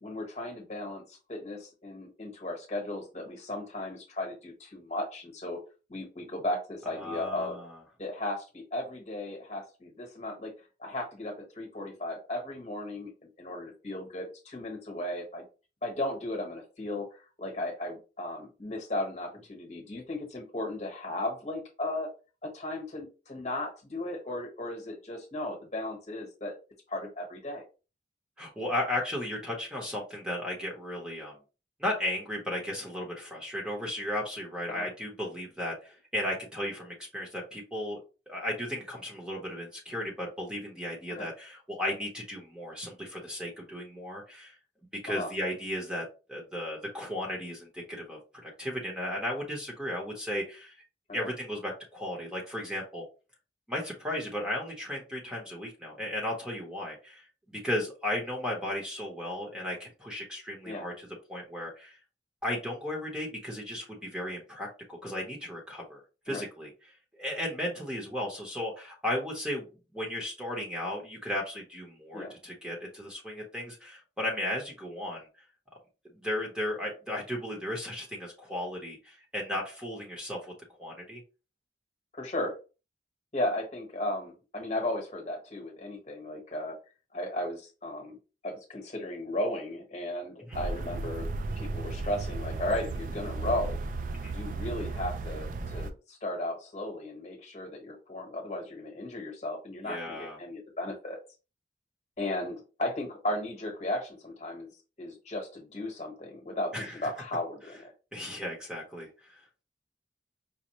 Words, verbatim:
when we're trying to balance fitness in, into our schedules, that we sometimes try to do too much. And so we, we go back to this idea uh. of it has to be every day. It has to be this amount. Like I have to get up at three forty-five every morning in, in order to feel good. It's two minutes away. If I, if I don't do it, I'm going to feel like I, I um, missed out on an opportunity. Do you think it's important to have like a, a time to, to not do it? Or, or is it just, no, the balance is that it's part of every day? Well, a- actually, you're touching on something that I get really, um, not angry, but I guess a little bit frustrated over. So you're absolutely right. I I do believe that, and I can tell you from experience that people, I I do think it comes from a little bit of insecurity, but believing the idea Right. that, well, I need to do more simply for the sake of doing more, because Uh, the idea is that the the, the quantity is indicative of productivity, and I, and I would disagree. I would say right. everything goes back to quality. Like for example, might surprise you, but I only train three times a week now, and, and I'll tell you why. Because I know my body so well, and I can push extremely Yeah. hard to the point where I don't go every day because it just would be very impractical because I need to recover Right. physically and, and mentally as well. So, so I would say when you're starting out, you could absolutely do more Yeah. to, to get into the swing of things. But I mean, as you go on, um, there, there, I, I do believe there is such a thing as quality and not fooling yourself with the quantity. For sure. Yeah, I think, um, I mean, I've always heard that too with anything. Like, uh, I, I was, um, I was considering rowing, and I Mhm, remember people were stressing, like, all right, if you're gonna row, mhm. you really have to to start out slowly and make sure that you're formed. Otherwise, you're gonna injure yourself, and you're not gonna get Yeah. any of the benefits. And I think our knee-jerk reaction sometimes is is just to do something without thinking about how we're doing it. Yeah, exactly.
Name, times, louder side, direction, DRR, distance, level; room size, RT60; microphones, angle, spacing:
voice 1, 0.0-5.6 5.9-7.6 8.0-10.5 10.8-15.4 15.8-22.1 22.4-26.5 26.9-27.6 34.7-34.9 41.1-41.3 45.1-45.3 51.2-51.3 60.6-60.8 66.3-66.5 72.1-72.3 82.1-82.5 83.3-86.8 87.1-88.2 88.4-91.3 91.6-93.8 94.3-101.2 102.2-104.7 105.0-107.9, left 1 dB, 40° left, 2 dB, 1.1 m, -35 dB
voice 2, 7.0-7.8 28.4-31.3 31.8-44.6 45.0-50.8 51.1-53.0 53.7-62.0 62.4-66.0 66.3-66.7 67.1-69.6 69.9-75.3 76.2-80.5 80.8-81.2 90.5-90.6 94.1-94.3 99.8-100.4 106.7-107.0 108.1-109.4, left 1 dB, 5° right, -2 dB, 0.8 m, -35 dB
sound 1, 90.5-95.9, right 3 dB, 45° right, 0.3 m, -35 dB
5.2 x 2.1 x 3.0 m, 0.32 s
head